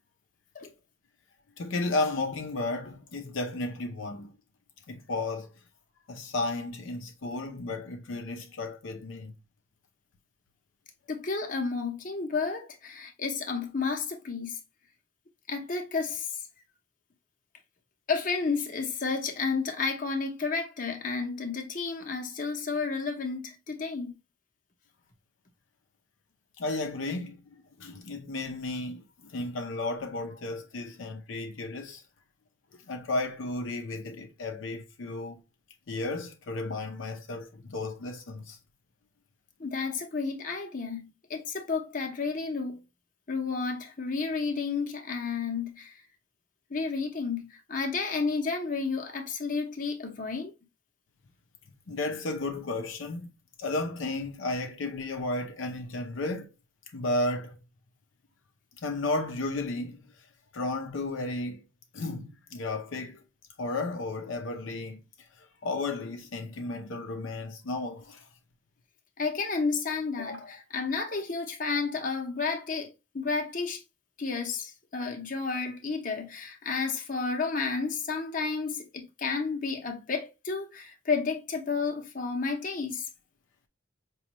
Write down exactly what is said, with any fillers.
To Kill a Mockingbird is definitely one. It was assigned in school, but it really stuck with me. To Kill a Mockingbird is a masterpiece. Atticus Finch is such an iconic character, and the theme are still so relevant today. I agree. It made me think a lot about justice and prejudice. I try to revisit it every few years to remind myself of those lessons. That's a great idea. It's a book that really lo- reward rereading and rereading. Are there any genre you absolutely avoid? That's a good question. I don't think I actively avoid any genre, but I'm not usually drawn to very graphic horror or overly overly sentimental romance novels. I can understand that. I'm not a huge fan of grati- gratuitous uh, genre either. As for romance, sometimes it can be a bit too predictable for my taste.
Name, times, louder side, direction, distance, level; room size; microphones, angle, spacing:
voice 1, 1.6-4.3 4.9-5.6 6.1-9.3 26.6-27.4 27.8-32.0 32.7-35.4 35.9-38.6 51.9-53.3 53.6-56.5 56.9-57.6 58.8-60.3 60.5-61.6 61.9-63.2 63.6-65.0 65.4-68.3, left 2 dB, 75° left, 0.6 m, -33 dB
voice 2, 11.1-14.6 15.5-16.4 18.1-24.2 39.6-42.8 43.3-46.0 46.7-50.5 69.2-73.8 74.2-83.1, left 4 dB, 40° left, 0.8 m, -31 dB
5.1 x 2.3 x 2.9 m
head